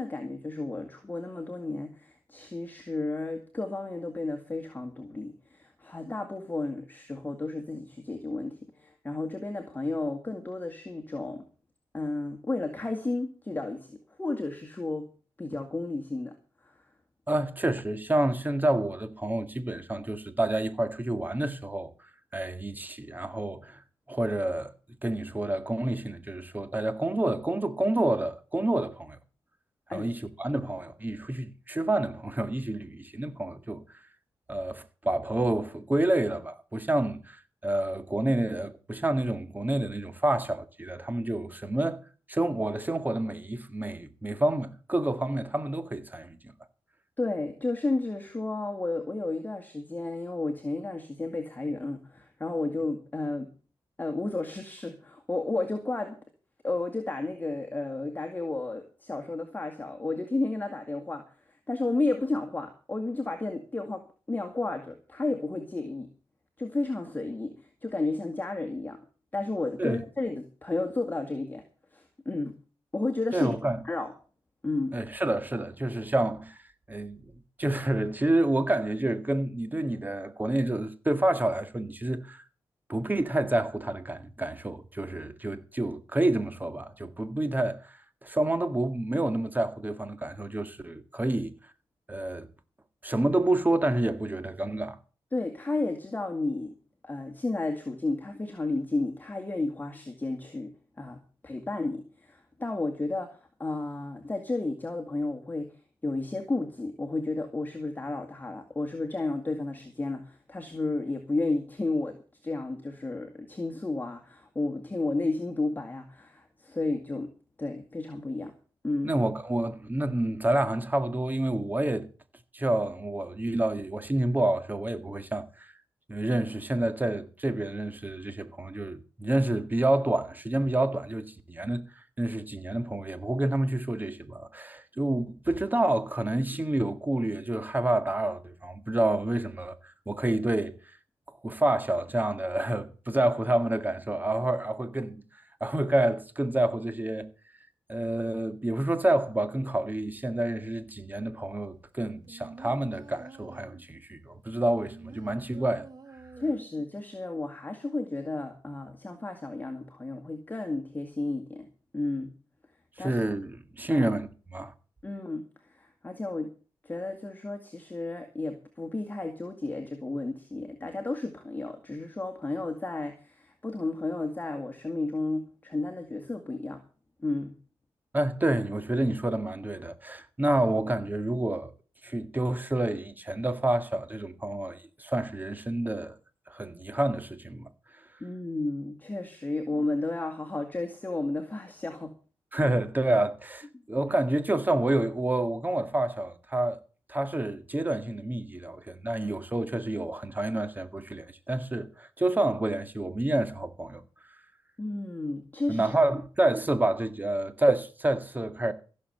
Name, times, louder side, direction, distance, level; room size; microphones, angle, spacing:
voice 1, 0.0-11.4 11.9-15.1 15.4-16.3 16.6-16.8 29.9-30.1 30.5-30.6 47.2-53.5 54.0-56.2 56.6-66.1 66.6-69.0 69.3-71.6 71.9-72.5 72.9-73.5 73.8-74.1 74.6-75.0 95.3-96.8 97.0-112.2 112.4-117.3 117.6-118.5 118.8-119.2 156.4-161.7 161.9-162.3 163.0-163.2 163.9-164.1 165.0-166.5 166.8-176.8 177.2-177.6 188.2-192.1 204.8-205.9, left 2 dB, 20° left, 2.1 m, -32 dB
voice 2, 17.3-21.9 22.3-23.8 24.1-24.7 25.0-29.2 29.9-33.9 34.5-42.0 42.3-46.4 69.8-70.0 73.3-73.8 74.9-76.6 76.9-77.2 77.6-82.4 82.9-91.5 92.1-92.5 93.0-95.0 119.0-122.1 122.5-125.7 126.1-131.8 132.2-140.8 141.4-145.2 145.6-147.3 147.9-155.9 163.0-164.3 164.5-164.7 178.1-181.7 182.0-186.2 186.5-187.7 192.5-196.8 197.1-204.0 205.7-208.7, right 1 dB, 20° right, 1.8 m, -28 dB
sound 1, 152.0-153.9 154.5-156.9 157.2-157.3, right 4 dB, 45° right, 1.9 m, -48 dB
15.5 x 7.0 x 7.8 m
cardioid pair, 80°, 9 cm